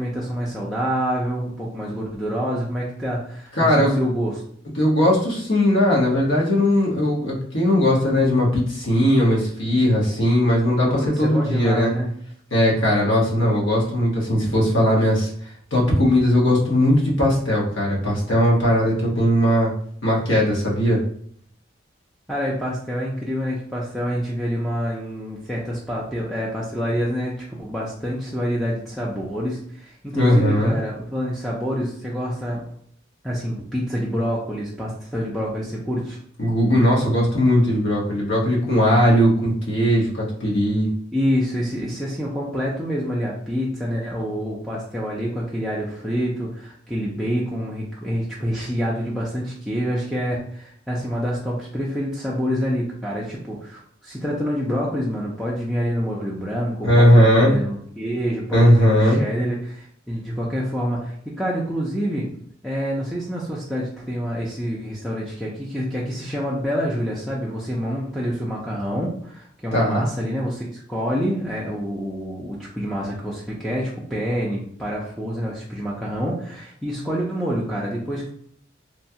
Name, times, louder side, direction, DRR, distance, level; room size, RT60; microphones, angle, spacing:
voice 1, 0.0-4.4 10.7-12.1 22.3-27.3 27.6-32.6 33.2-36.2 41.1-62.3 62.6-78.3, equal, ahead, -5 dB, 0.4 m, -27 dB
voice 2, 3.6-4.0 4.8-11.9 12.5-15.3 15.7-19.7 20.0-21.0 30.1-30.7 36.4-40.9 56.8-57.5 58.5-59.2 69.7-70.0, equal, 70° left, -4 dB, 1.1 m, -18 dB
3.0 x 2.3 x 2.7 m, 0.62 s
head